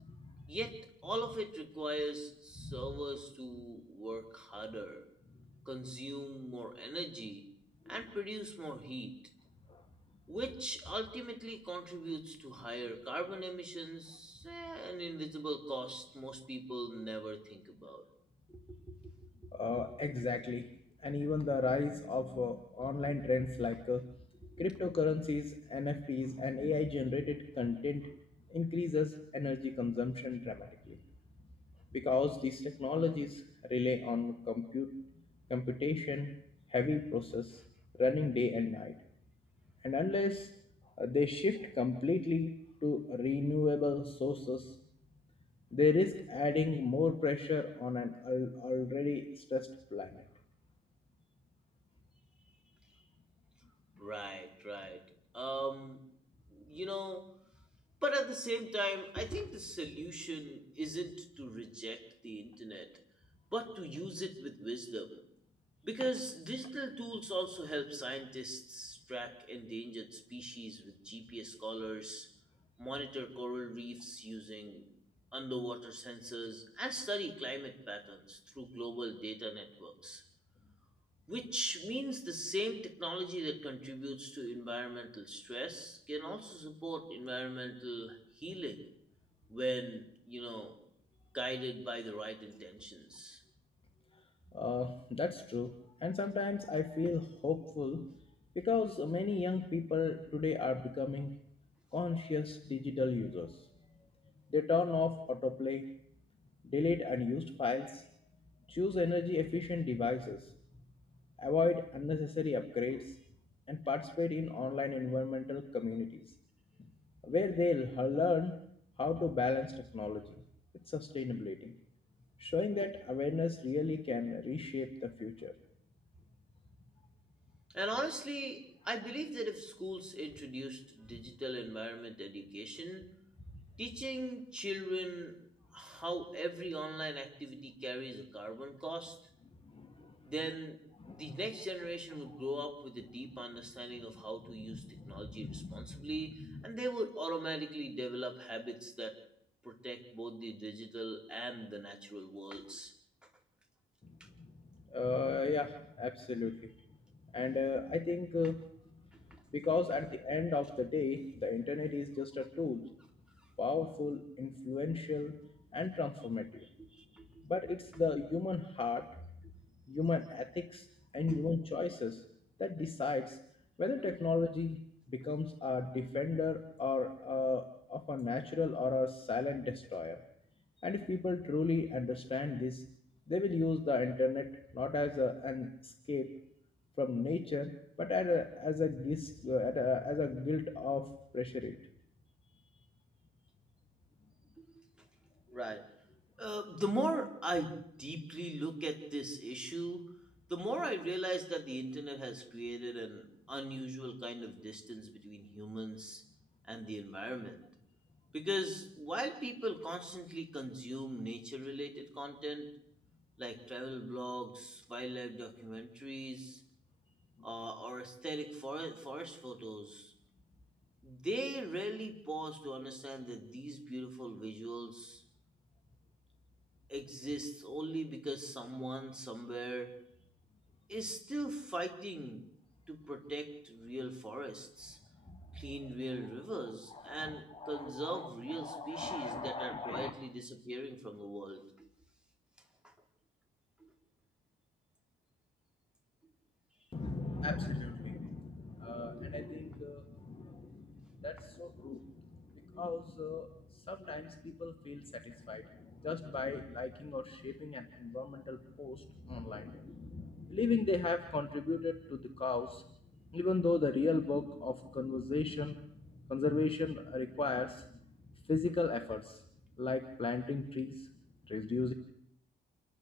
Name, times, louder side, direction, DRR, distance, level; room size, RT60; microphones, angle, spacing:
voice 1, 1.0-5.0 5.6-7.5 7.9-9.1 10.3-18.0 18.5-19.1 24.4-24.5 54.0-55.0 55.3-56.0 56.5-57.2 58.0-62.9 63.5-65.2 65.8-72.3 72.8-74.8 75.3-80.2 81.3-88.8 89.5-90.7 91.3-93.4 127.7-133.0 133.8-135.4 135.7-139.2 140.2-140.8 141.0-146.3 146.6-149.1 149.6-152.9 154.2-154.3 159.3-159.4 159.9-160.0 166.8-167.4 171.3-171.6 194.6-194.8 195.5-195.8 196.4-200.0 200.5-206.2 206.7-207.6 208.3-212.7 213.4-216.6 217.4-220.1 221.0-225.2 226.9-229.9 230.9-232.4 232.9-235.0 235.5-241.9 242.8-242.9 243.8-243.9, right 1 dB, 5° right, 2 dB, 4.7 m, -40 dB
voice 2, 19.5-20.7 21.0-24.1 24.6-28.1 28.5-31.0 31.9-34.9 35.5-36.3 36.7-37.6 38.0-38.9 39.8-40.5 41.0-42.5 42.8-44.8 45.7-50.2 94.5-95.7 96.0-98.1 98.6-101.4 101.9-103.7 104.5-105.9 106.6-108.1 108.7-110.5 111.4-113.2 113.7-116.2 117.2-118.6 119.0-120.3 120.9-121.7 122.4-125.5 139.7-140.2 141.0-141.3 144.8-146.1 154.9-156.6 157.3-158.6 159.5-162.8 163.6-165.3 165.7-166.7 167.4-169.1 169.9-170.9 171.1-172.2 172.6-173.4 173.8-174.8 175.1-180.2 180.8-182.8 183.3-184.5 184.7-186.3 187.0-191.7 235.6-235.7 237.1-238.3 238.6-240.1 246.9-252.0 252.7-253.5 253.7-262.8 263.3-265.8 266.3-267.9 268.5-269.4 269.8-271.1 271.5-271.9, left 4 dB, 30° left, 7 dB, 1.7 m, -34 dB
28.5 x 12.0 x 8.3 m, 0.69 s
cardioid pair, 90°, 20 cm